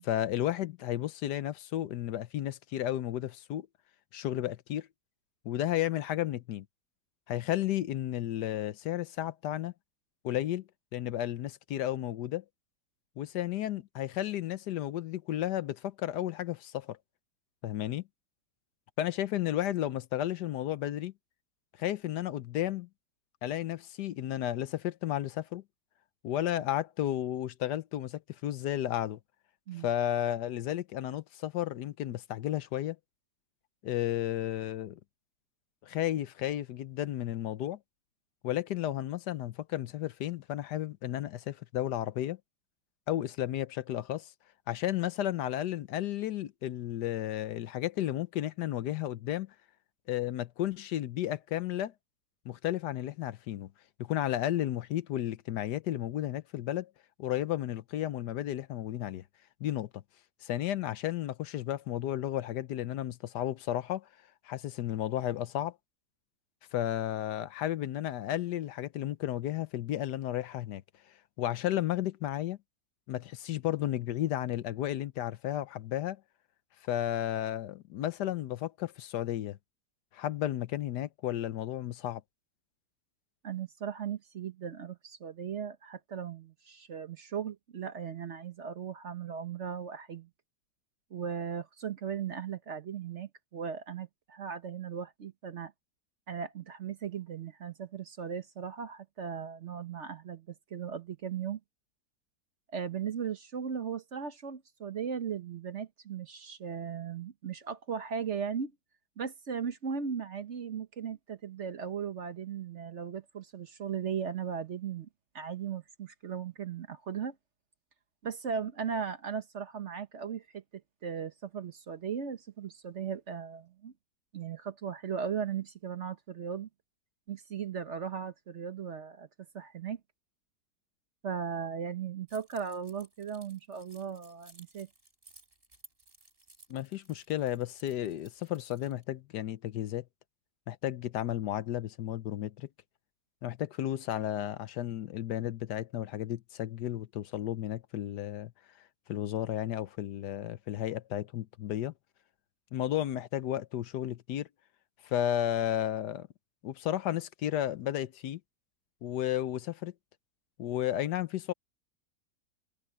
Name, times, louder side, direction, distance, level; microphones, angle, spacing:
voice 1, 0.0-3.7 4.1-4.9 5.4-6.7 7.3-9.7 10.2-10.6 10.9-12.4 13.2-17.0 17.6-18.0 19.0-21.1 21.8-22.9 23.4-25.6 26.2-29.2 29.8-33.0 33.8-35.0 35.8-37.8 38.4-42.4 43.1-44.3 44.7-49.5 50.1-51.9 52.4-53.7 54.0-56.9 57.2-59.2 59.6-59.9 60.4-64.1 64.4-65.7 66.7-70.8 71.4-72.6 73.1-76.2 76.8-79.6 80.1-82.2 136.7-140.0 140.7-142.7 143.4-148.5 149.1-151.9 152.7-154.5 155.0-156.3 156.6-158.4 159.0-159.9 160.6-161.5, left 12 dB, 80° left, 1.3 m, -33 dB
voice 2, 83.4-90.3 91.1-95.7 96.3-101.6 102.7-108.7 109.2-115.1 115.3-117.3 118.2-120.6 121.0-123.9 124.3-126.7 127.3-129.3 129.5-130.0 131.2-134.9, right 7 dB, 50° right, 1.2 m, -37 dB
Keys jangling, 132.3-139.0, right 2 dB, 30° right, 5.3 m, -59 dB
omnidirectional pair, 1.8 m